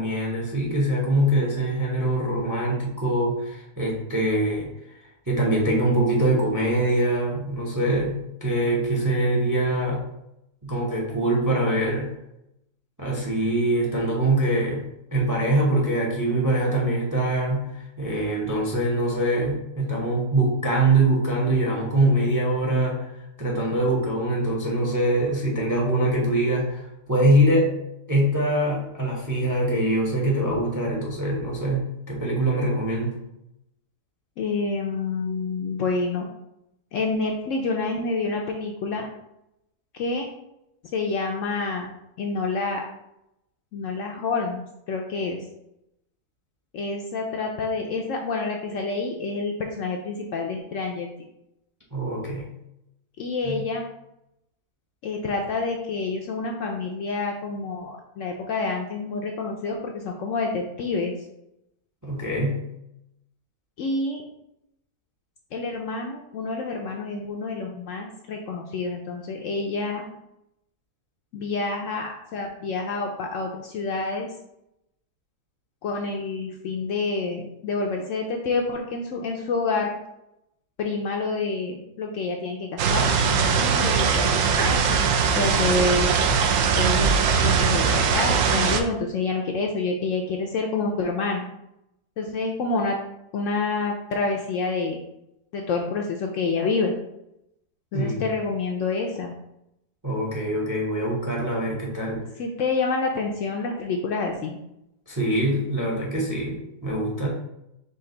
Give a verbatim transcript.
recomiendes y que sea como que ese género romántico, este, que también tenga un poquito de comedia, no sé, qué, qué sería como que cool para ver así estando como que en pareja, porque aquí mi pareja también está, eh, entonces no sé, estamos buscando y buscando y llevamos como media hora tratando de buscar una, entonces no sé si tengas una que tú digas, puedes ir eh, esta a la fija que yo sé que te va a gustar, entonces no sé, ¿qué película me recomiendas? Em, bueno, en Netflix yo una vez me vi una película que se llama Enola, Enola Holmes, creo que es. Esa trata de, esa, bueno, la que sale ahí es el personaje principal de Stranger Things. Ok, Y ella eh, trata de que ellos son una familia como en la época de antes muy reconocidos porque son como detectives. ok, Y el hermano, uno de los hermanos es uno de los más reconocidos. Entonces ella viaja, o sea, viaja a, pa- a otras ciudades con el fin de, de volverse detective porque en su, en su hogar prima lo de lo que ella tiene que casarse con un hombre y ella no sabe, donde ella puede tener hijos de verdad, con el hijo, entonces ella no quiere eso, ella, ella quiere ser como su hermano. Entonces es como una, una travesía de, de todo el proceso que ella vive. Entonces te mm, recomiendo esa. ok, ok, voy a buscarla a ver qué tal. Si te llaman la atención las películas así. Sí, la verdad que sí, me gusta.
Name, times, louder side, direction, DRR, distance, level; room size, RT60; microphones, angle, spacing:
voice 1, 0.0-4.7 5.3-10.1 10.6-12.1 13.0-23.1 23.4-27.7 28.1-33.2 51.9-52.5 53.4-53.7 62.0-62.7 97.9-98.2 100.0-102.3 105.1-107.3, right 1 dB, 20° right, -3 dB, 0.5 m, -23 dB
voice 2, 34.4-36.3 36.9-39.1 39.9-40.3 40.9-41.9 42.2-42.9 43.7-44.6 44.9-45.4 46.7-51.1 53.2-53.8 55.0-61.1 63.8-64.2 65.5-70.0 71.3-74.3 75.8-79.9 80.8-85.0 85.4-86.1 86.8-91.5 92.2-93.0 93.3-95.0 95.5-96.9 97.9-99.3 102.4-104.6, left 3 dB, 70° left, 1 dB, 0.8 m, -28 dB
sound 1, 82.8-88.8, right 6 dB, 70° right, 0.8 m, -21 dB
5.2 x 2.4 x 3.8 m, 0.84 s
omnidirectional pair, 1.7 m